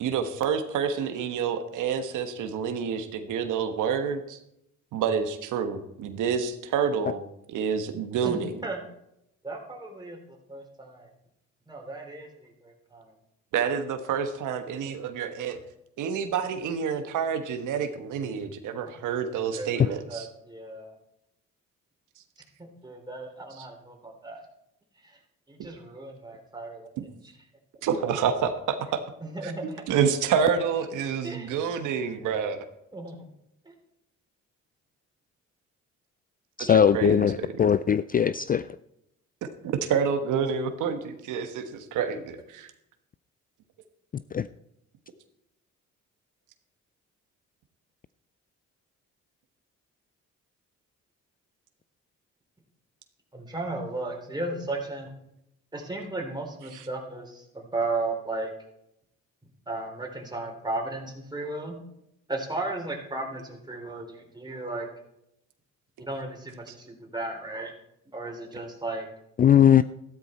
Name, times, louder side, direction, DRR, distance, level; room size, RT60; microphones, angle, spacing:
voice 1, 0.0-4.4 4.9-7.2 7.5-8.5 13.5-15.6 16.0-20.3 23.6-23.7 27.8-29.0 29.4-29.5 29.9-32.6 36.7-37.7 39.6-42.7, right 7 dB, 85° right, 7 dB, 1.3 m, -28 dB
voice 2, 9.4-11.1 11.7-13.1 18.9-19.0 19.3-20.9 22.6-24.4 25.0-25.2 25.5-26.9 29.2-29.8 31.2-31.6 32.0-32.1 32.9-33.2 33.6-33.7 53.3-55.1 55.7-58.5 59.7-61.8 62.3-64.9 66.0-67.7 68.1-69.1, right 2 dB, 15° right, 1 dB, 3.5 m, -35 dB
voice 3, 36.6-38.6 44.3-44.5 69.4-69.8, left 9 dB, 30° left, 15 dB, 0.4 m, -20 dB
13.5 x 12.5 x 4.4 m, 0.81 s
cardioid pair, 90°, 30 cm